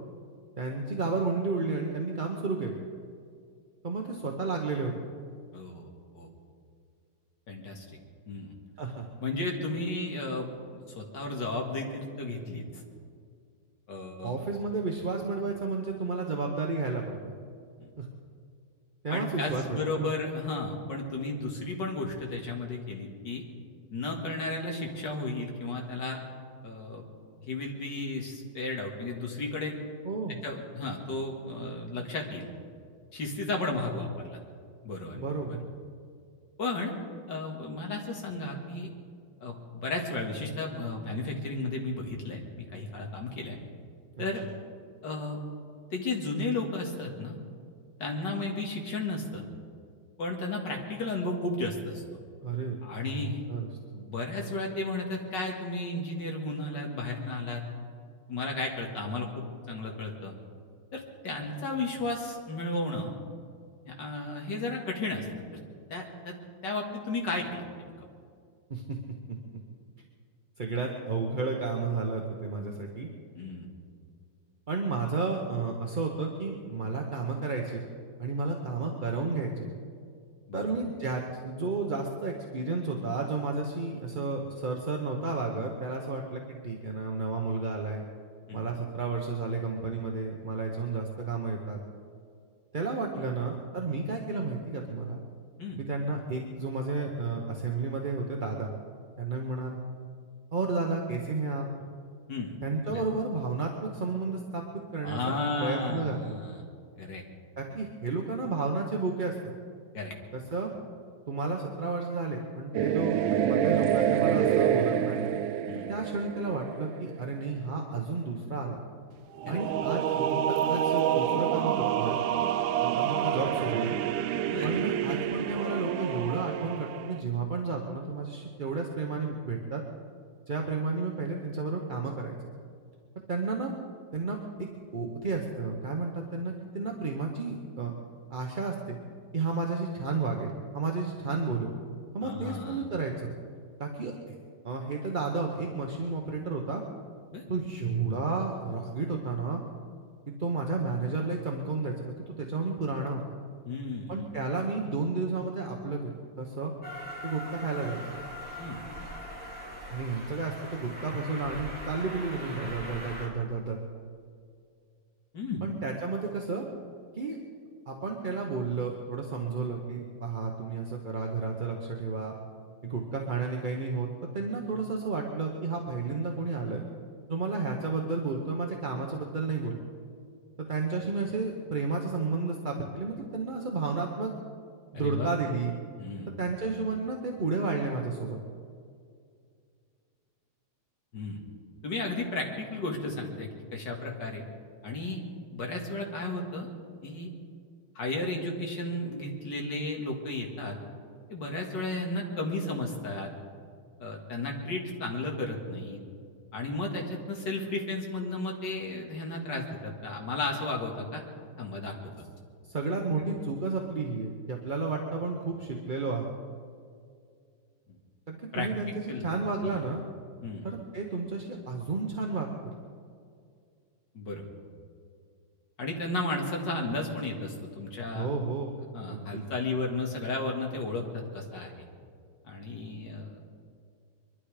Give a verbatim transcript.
त्यांची गावावर मुंडी उडली आणि त्यांनी काम सुरू केलं. तर मग ते स्वतः लागलेले होते. हो, हो, हो. फँटास्टिक. हं. म्हणजे तुम्ही अ, स्वतःवर जबाबदारी तर घेतलीच. अ, ऑफिसमध्ये विश्वास मिळवायचा म्हणजे तुम्हाला जबाबदारी घ्यायला पडते. हं. पण तेव्हाच विश्वास भेटतो. त्याचबरोबर हां, पण तुम्ही दुसरी पण गोष्ट त्याच्यामध्ये केलीत, की न करणाऱ्याला शिक्षा होईल किंवा त्याला अ, ही विल बी स्पेअर्ड आउट म्हणजे दुसरीकडे हो. त्याच्या हां, तो अ, लक्षात येईल. शिस्तीचा पण भाग वापरलात. बरोबर, बरोबर. बरोबर. पण अ, मला असं सांगा, की अ, बऱ्याच वेळा विशेषतः अ, मॅन्युफॅक्चरिंगमध्ये मी बघितलंय, मी काही काळ काम केलंय. तर अच्छा. अ, ते जे जुने लोकं असतात ना, त्यांना मे बी शिक्षण नसतं. पण त्यांना प्रॅक्टिकल अनुभव खूप जास्त असतो. अरे! आणि मस्त. बऱ्याच वेळा ते म्हणतात, "काय तुम्ही इंजिनिअर होऊन आलात, बाहेरनं आलात. तुम्हाला काय कळतं? आम्हाला खूप चांगलं कळतं." तर त्यांचा विश्वास मिळवणं अ, हे जरा कठीण असतं. तर त्या त्या त्या बाबतीत तुम्ही काय केलंत नेमकं? सगळ्यात अवघड काम झालं होतं ते माझ्यासाठी. हं. पण माझं अ, असं होतं, की मला कामं करायची आणि मला कामं करवून घ्यायची. तर मी बरोबर. ज्याच जो जास्त एक्सपिरियन्स होता, जो माझ्याशी असं सर-सर नव्हता वागत, त्याला असं वाटलं, की ठीक आहे ना, नवा मुलगा आलाय. हं. मला सतरा वर्ष झाले कंपनीमध्ये. मला याच्याहून जास्त कामं येतात. त्याला वाटलं ना, तर मी काय केलं माहिती का तुम्हाला? हं. मी त्यांना एक जो माझे अ, असेंब्लीमध्ये होते दादा, त्यांना मी म्हणाला, "और दादा कैसे हैं आप?" हं. बरं. त्यांच्याबरोबर भावनात्मक संबंध स्थापित करण्याचा प्रयत्न करतो. हां. करेक्ट, का की हे लोकं ना भावनाचे भुके असतात. करेक्ट. कसं तुम्हाला सतरा वर्ष झाले, पण ते जो आतमधले लोकं आहे ते मला असं बोलत नाही. हं. त्या क्षणी त्याला वाटलं, की "अरे नाही, हा अजून दुसरा आला करेक्ट. आणि आज दुसरा आज दुसरं काम करतोय. आता तर मी जॉब सोडली. बरं. पण ना आज पण ते मला लोकं एवढं आठवण करतात. मी जेव्हा पण जातो ना, ते माझ्याशी तेवढ्याच प्रेमाने भेटतात, ज्या प्रेमाने मी पहिले त्यांच्याबरोबर कामं करायचं. तर त्यांना ना त्यांना एक ओ ते असतं, काय म्हणतात त्यांना, की त्यांना प्रेमाची अ, आशा असते, की हा माझ्याशी छान वागेल, हा माझ्याशी छान बोलेल. तर मग तेच मग मी हां. करायचं. का की अ, हे तर दादा होते. एक मशीन ऑपरेटर होता. बरं. तो एवढा रागीट होता ना, की तो माझ्या मॅनेजरलाही चमकावून द्यायचा, का की तो त्याच्याहूनही पुराणा होता. पण हं. त्याला मी दोन दिवसामध्ये आपलं केलं. कसं? तो गुटखा खायला जायचा. हं. आणि ह्यांचं काय असतं, तो गुटखा पासून आणि चालली गेली मशीन धड, धड, धड, धड, धड, धड. हं. पण त्याच्यामध्ये कसं, की आपण त्याला बोललं, थोडं समजवलं, की "पहा, तुम्ही असं करा, घराचं लक्ष ठेवा. हे गुटखा खाण्याने काही नाही होत." तर त्यांना थोडंसं असं वाटलं, की हा पहिल्यांदा कोणी आलाय, जो मला ह्याच्याबद्दल बोलतोय, माझ्या कामाच्या बद्दल नाही बोलत. तर त्यांच्याशी मी असे प्रेमाचे संबंध स्थापित केले. मतलब त्यांना असं भावनात्मक अरे वाह! दृढता दिली. तर हं. त्यांच्या हिशोबाने ना ते पुढे वाढले माझ्यासोबत. हं. तुम्ही अगदी प्रॅक्टिकल गोष्ट सांगताय, की कशाप्रकारे आणि बऱ्याच वेळा काय होतं, की हायर एज्युकेशन घेतलेले लोकं येतात. ते बऱ्याच वेळा यांना कमी समजतात. अ, त्यांना ट्रीट चांगलं करत नाहीत आणि मग त्याच्यातनं सेल्फ डिफेन्समधनं मग ते ह्यांना त्रास देतात. "आ, मला असं वागवता का? थांबा दाखवतो तुम्हाला." सगळ्यात मोठी चूकच आपली ही आहे, की आपल्याला वाटतं आपण खूप शिकलेलो आहोत. तर की तुम्ही त्यांच्याशी प्रॅक्टिकल छान वागला ना, हं. तर ते तुमच्याशी अजून छान वागतील. बरोबर. आणि त्यांना माणसाचा अंदाज पण येत असतो तुमच्या हो, हो. हां, अगदी. हालचालीवरनं सगळ्यावरनं ते ओळखतात कसा आहे आणि अ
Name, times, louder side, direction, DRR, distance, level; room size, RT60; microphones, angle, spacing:
voice 1, 0.6-2.8 3.8-4.9 8.8-9.0 14.2-17.3 18.0-18.1 19.0-20.1 30.0-30.4 35.1-35.6 52.4-53.7 68.7-69.0 70.6-73.1 74.7-77.8 78.2-79.7 80.5-88.0 88.5-91.8 92.7-95.2 95.8-98.7 99.2-99.8 100.5-101.7 102.6-104.6 104.9-106.4 107.6-109.5 110.3-110.7 111.3-113.1 113.4-115.3 115.9-118.8 119.5-122.2 122.8-123.9 124.6-129.8 130.5-132.3 133.3-133.7 134.1-134.7 134.9-137.9 138.3-139.0 139.3-141.7 142.1-143.3 143.8-144.1 144.6-146.8 147.5-149.6 150.3-153.2 154.1-156.7 157.2-158.2 159.9-163.8 165.6-166.6 167.1-167.4 167.9-172.4 172.8-174.1 174.3-176.8 177.3-179.8 180.7-184.3 184.9-185.7 186.4-188.4 212.6-216.3 218.3-220.0 220.6-222.7 228.1-228.7 229.1-229.4, right 4 dB, 35° right, 1 dB, 0.9 m, -32 dB
voice 2, 5.5-5.9 6.1-6.3 7.5-7.8 8.3-8.5 9.2-12.8 13.9-14.4 17.8-17.9 19.1-23.4 23.9-26.2 26.6-27.0 27.5-29.7 30.4-32.5 33.1-34.4 34.8-35.2 35.5-35.6 36.6-36.9 37.3-38.9 39.4-43.6 44.2-44.4 45.0-45.5 45.9-47.4 48.0-49.5 50.2-52.0 52.8-53.4 53.9-57.6 58.3-60.3 60.9-63.1 63.9-65.3 65.5-65.6 65.9-66.3 66.6-67.9 73.3-73.7 80.5-80.7 88.5-88.6 95.6-95.8 102.3-102.5 102.9-103.0 105.0-106.6 107.0-107.2 109.9-110.1 115.7-115.9 119.5-119.6 124.5-124.7 142.2-142.8 147.3-147.4 153.6-154.3 158.6-158.8 165.3-165.7 185.0-185.3 186.0-186.6 191.1-191.4 191.8-194.4 194.8-195.2 195.5-196.7 197.0-197.3 198.0-200.8 201.3-203.3 204.0-206.0 206.5-211.2 211.6-212.1 218.5-218.7 219.1-219.3 219.6-219.8 220.4-220.7 224.1-224.5 225.8-228.3 228.9-231.7 232.4-233.4, left 2 dB, 65° left, 1 dB, 2.6 m, -34 dB
sound 1, 112.7-117.3 119.4-127.2, right 11 dB, 85° right, 1.3 m, -28 dB
Train, 156.8-163.3, equal, 5° left, 2.8 m, -41 dB
22.5 x 12.0 x 5.0 m, 2.2 s
omnidirectional pair, 2.1 m